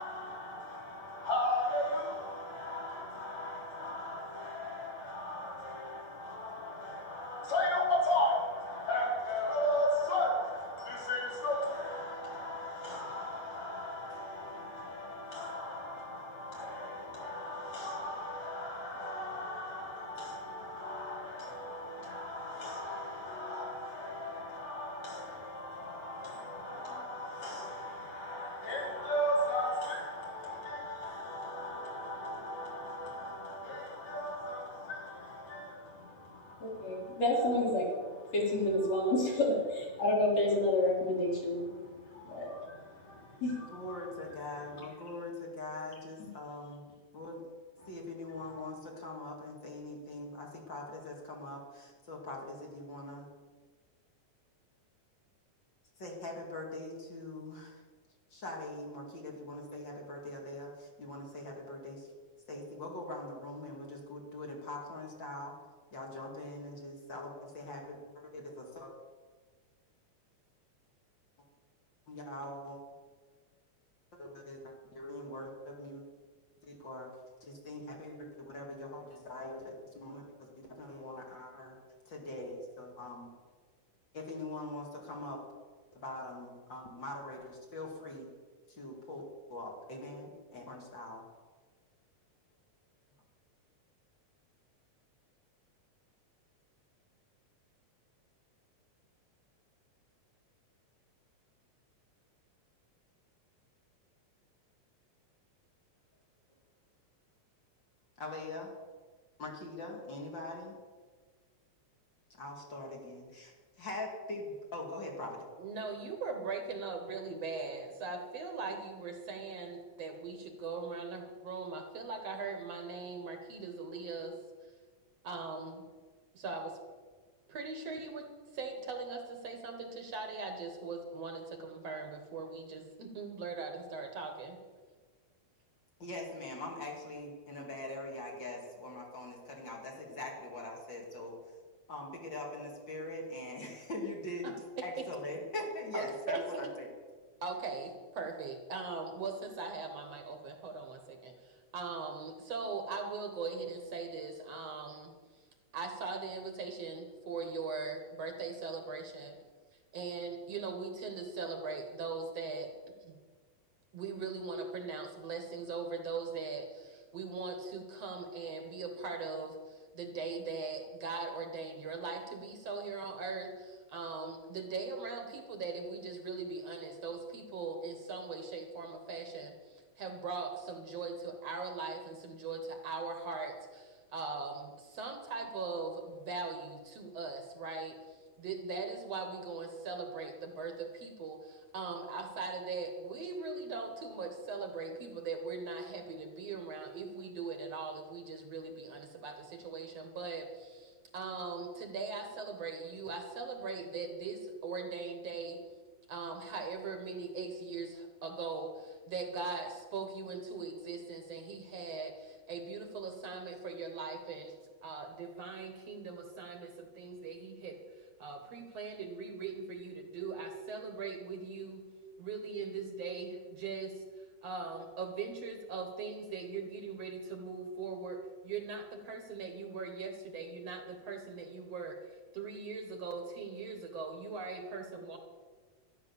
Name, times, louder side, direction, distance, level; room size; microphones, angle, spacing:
voice 1, 0.0-44.1 46.2-46.3 48.5-48.6, left 1 dB, 60° left, 4.8 m, -34 dB
voice 2, 43.7-46.8 47.1-47.4 47.9-53.3 56.0-57.8 58.3-62.1 62.5-65.6 65.9-68.9 72.1-72.8 74.1-76.1 76.6-77.1 77.4-80.5 80.8-81.8 82.1-83.3 84.1-85.4 85.9-88.3 88.7-89.2 89.5-91.2 108.2-108.7 109.4-110.8 112.4-115.5 136.0-141.4 141.9-144.5 144.8-146.9, left 2 dB, 40° left, 2.7 m, -42 dB
voice 3, 115.6-124.4 125.2-125.8 126.3-126.8 127.5-128.3 128.5-134.6 144.4-144.5 145.0-145.1 145.9-146.7 147.4-155.1 155.7-159.4 159.9-162.7 163.0-163.2 163.9-205.6 206.1-214.5 214.8-221.8 222.2-224.0 224.4-232.0 232.3-235.2, right 4 dB, 60° right, 2.3 m, -40 dB
12.5 x 11.5 x 7.1 m
omnidirectional pair, 3.5 m